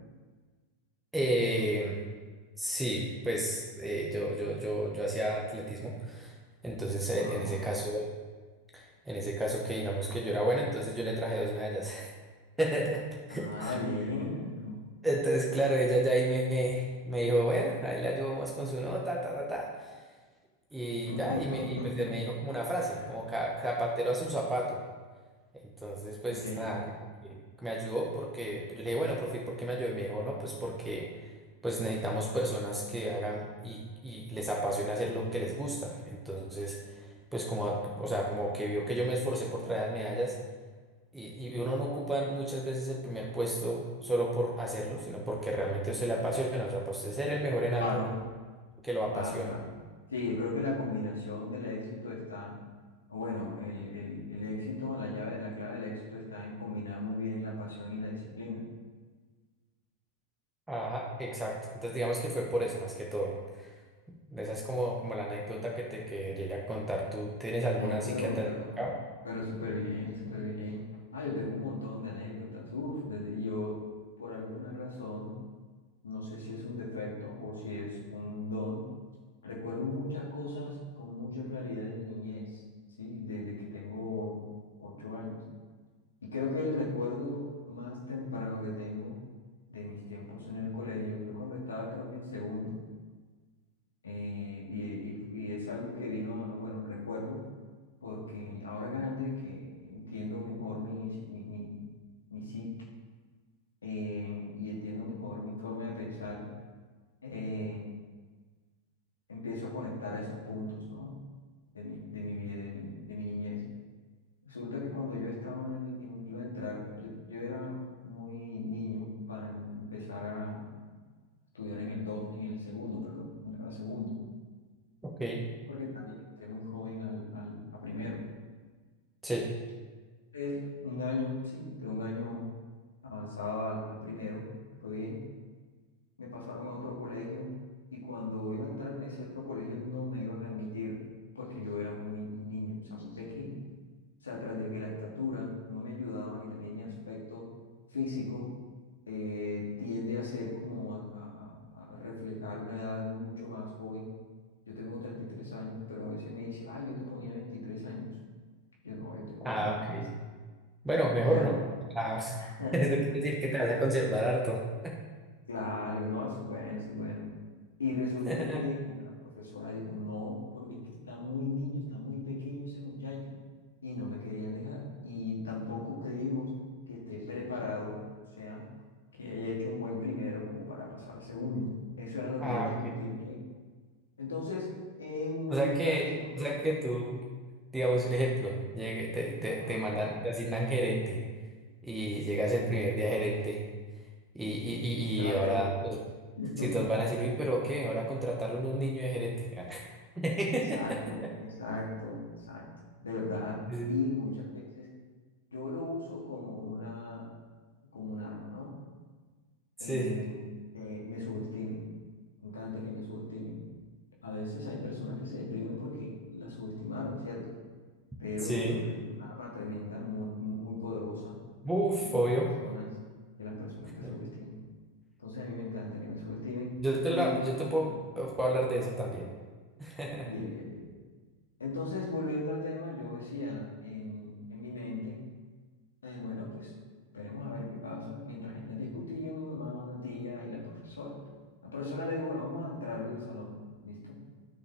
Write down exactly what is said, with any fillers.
Eh, sí, pues eh, yo, yo, yo, yo hacía atletismo, entonces eh, en ese caso, en ese caso que digamos que yo era bueno, entonces yo le traje dos medallas. Ah, bien. Entonces, claro, ella ya ahí me, me dijo, bueno, ahí la ayudamos con su nota, ta, ta, ta. Y ya, y, me, y pues me dijo como una frase, como "Ca- zapatero a su zapato". Entonces, pues nada, como que me ayudó porque yo le dije, bueno, profe, ¿por qué me ayudó? Y me dijo, no, pues porque pues necesitamos personas que hagan y, y les apasiona hacer lo que les gusta. Entonces, pues como, o sea, como que vio que yo me esforcé por traer medallas y, y uno no ocupa muchas veces el primer puesto solo por hacerlo, sino porque realmente a usted le apasiona, o sea, para usted ser el mejor en algo Claro, que lo apasiona. claro. Sí, yo creo que la combinación del éxito está, o bueno, el, el, el éxito, la llave, la clave del éxito está en combinar muy bien la pasión y la disciplina. Ajá, exacto. Entonces digamos que fue por eso más que todo. Esa es como, como la anécdota que te quería contar. ¿Tú tienes alguna Ey, así que te pero, haya pero, marcado? pero súper bien, súper bien. Ah, yo tengo un montón de anécdotas. Uf, desde yo, por alguna razón, no sé si es un defecto o si es un don, recuerdo muchas cosas con mucha claridad de niñez, ¿sí? Desde que tengo ocho años. Y creo que el recuerdo más temprano que tengo de mis tiempos en el colegio fue cuando estaba, creo que en segundo. eh, y, y- y es algo que vino, bueno, recuerdo, porque ahora grande que entiendo mejor mi, mi, mi, mi psique, eh, y entiendo mejor mi forma de pensar, eh, empiezo a conectar esos puntos, ¿no? De mi, de mi vida, de mi, de mi niñez. Resulta que cuando yo estaba en el, en- iba a entrar, yo, yo era muy niño para em- empezar a estudiar en el dos, en el segundo, perdón, entraba a segundo, Ok, porque también entré muy joven al, al, a primero. sí, Es un año, sí, entré un año avanzado al, al primero, fue bien. Me pasaron a otro colegio y cuando iba a entrar en ese otro colegio no me iban a admitir porque yo era muy niño, o sea, muy pequeño. O sea, tras de que la estatura no me ayudaba y también mi aspecto físico eh, tiende a ser como a, a- a- a reflejar una edad mucho más joven. Yo tengo treinta y tres años, pero a veces me dice, ay, yo te ponía veintitrés años. Yo no, yo tengo ah, ok. veintitrés. Bueno, mejor no. Pero, Ah, eso quiere decir que te vas a conservar harto. claro, yo no, eso es bueno, eso es bueno. Y resulta que la profesora dijo, no, porque es que está muy niño, está muy pequeño ese muchacho. Y no me querían dejar. Y tampoco creemos que esté preparado, o sea, que haya hecho un buen primero como para pasar a segundo. Eso era lo que Ah, ellos ok. entendían. Entonces, en O sea un que, o caso, sea que tú, digamos un ejemplo, llegue- te, te, te ajá, mandan, te asignan gerente y llegas el primer día gerente y, y, y, y ahora claro. pues, si todos van a decir, uy, pero ¿qué? Ahora contrataron un niño de gerente. Exacto, exacto, exacto, de verdad. Sí. Y muchas veces yo lo uso como una, como un arma, ¿no? Sí. En que me subestimen. Me encanta que me subestimen. A veces hay personas que se deprimen porque la subestimaron, ¿cierto? Pero yo creo Sí. que es un arma tremenda, muy, muy, muy poderosa Uf, que las obvio. personas, que las personas te subestimen. Entonces a mí me encanta que me subestimen Yo te, la, y yo te puedo, puedo hablar de eso también. bien, bien, bien. Entonces, volviendo al tema, yo decía en, en mi mente, eh, bueno, pues esperemos a ver qué pasa, mientras estén discutiendo mamá, tía y la profesora. La profesora le dijo, bueno, vamos a entrar al salón, ¿listo?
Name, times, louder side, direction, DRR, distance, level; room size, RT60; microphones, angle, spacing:
voice 1, 1.1-2.0 2.6-6.3 6.6-8.0 8.7-12.1 12.6-13.8 15.0-19.9 20.7-24.8 25.5-26.8 27.2-31.3 31.6-40.3 41.1-48.0 48.8-49.5 60.7-63.7 64.3-68.5 68.8-69.0 125.0-125.4 129.2-129.5 159.4-160.0 160.8-161.6 161.9-162.4 162.7-164.9 168.3-168.6 182.4-183.0 185.5-186.1 186.3-187.2 187.7-191.2 191.8-193.6 194.3-195.7 196.6-199.9 200.2-201.3 203.7-204.0 209.8-210.2 218.4-218.8 221.6-222.5 224.0-224.1 226.8-229.3 229.8-230.3, right 1 dB, 5° right, -2 dB, 1.4 m, -32 dB
voice 2, 7.2-7.7 13.3-14.8 21.1-22.1 22.9-23.1 26.3-26.7 47.7-48.1 49.1-49.6 50.1-52.6 53.1-58.6 67.8-68.8 69.2-70.8 71.1-73.8 74.2-75.3 76.0-78.8 79.4-82.6 83.0-84.4 84.8-85.4 86.2-89.2 89.7-92.8 94.0-97.4 98.0-101.9 102.3-102.7 103.8-106.4 107.2-107.9 109.3-111.1 111.7-113.6 114.4-117.8 118.0-120.7 121.5-124.2 125.7-128.2 130.3-132.4 133.0-134.5 134.8-135.2 136.2-137.5 137.9-141.0 141.3-143.6 144.2-147.5 147.9-148.5 149.1-154.1 154.7-158.1 158.8-159.7 161.3-161.5 162.4-163.2 165.5-167.3 167.8-173.3 173.8-176.5 176.9-178.0 178.4-178.6 179.1-181.7 182.0-183.4 184.2-184.7 185.0-186.5 189.6-189.8 195.0-195.7 196.4-196.7 200.7-202.7 203.0-204.4 204.7-204.9 205.5-207.3 207.9-208.7 209.8-210.4 210.7-211.8 212.4-213.6 214.2-217.5 218.2-221.4 222.0-222.2 222.6-222.9 223.4-224.6 225.2-226.7 227.1-227.4 227.8-227.9 230.3-230.8 231.6-235.2 236.0-236.7 237.1-241.2 241.6-243.6 243.8-244.1, left 2 dB, 70° left, -2 dB, 2.3 m, -37 dB
12.5 x 6.6 x 3.6 m, 1.4 s
figure-of-eight pair, 90°, 0 cm